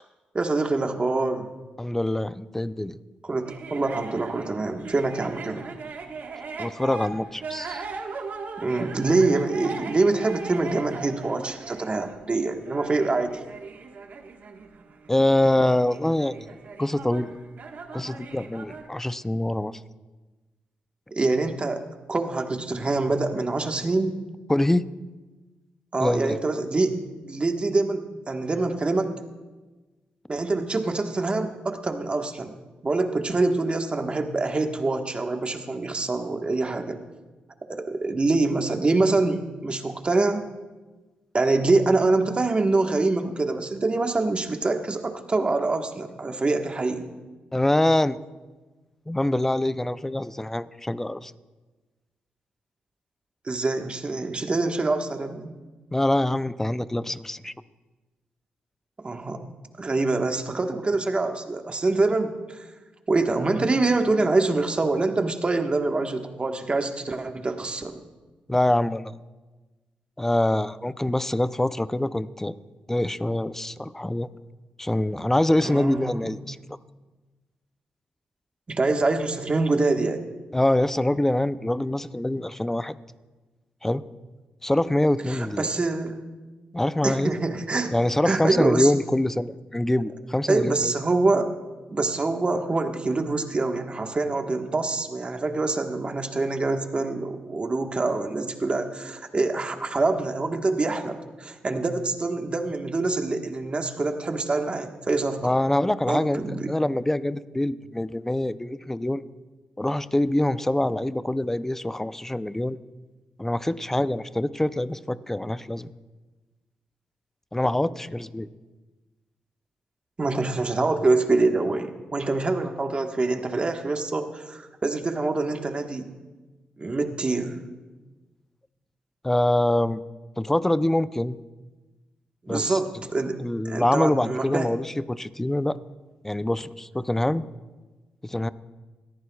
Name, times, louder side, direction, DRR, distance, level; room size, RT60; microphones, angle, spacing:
voice 1, 0.3-1.5 3.2-5.7 8.6-13.3 21.1-24.2 25.9-27.0 27.2-29.1 30.3-32.5 32.8-37.0 37.7-40.5 41.3-47.1 53.4-55.5 59.0-59.4 59.8-62.6 63.1-68.0 75.6-76.3 78.7-80.3 85.3-86.2 87.0-87.9 88.2-88.9 90.5-91.5 91.9-105.5 106.1-106.7 120.2-126.1 126.8-127.6 132.4-133.4 133.6-134.7, right 3 dB, 35° right, 5 dB, 1.4 m, -25 dB
voice 2, 1.8-3.0 6.6-7.8 15.1-17.4 17.9-19.8 24.5-24.9 26.0-26.4 47.5-48.2 49.1-51.3 55.9-57.5 68.5-69.1 70.2-72.5 72.9-74.3 74.8-76.6 80.5-83.0 83.8-84.0 84.6-85.7 86.7-87.3 87.9-90.9 105.4-106.4 106.7-109.2 109.8-112.8 113.4-115.9 117.5-118.5 129.2-130.0 130.4-131.4 132.5-132.8 133.4-135.8 136.2-137.5 138.2-138.5, left 1 dB, 10° left, 15 dB, 0.5 m, -24 dB
sound 1, 3.5-18.9, right 4 dB, 65° right, 1.4 m, -39 dB
21.5 x 14.0 x 2.4 m, 1.2 s
cardioid pair, 60°, 3 cm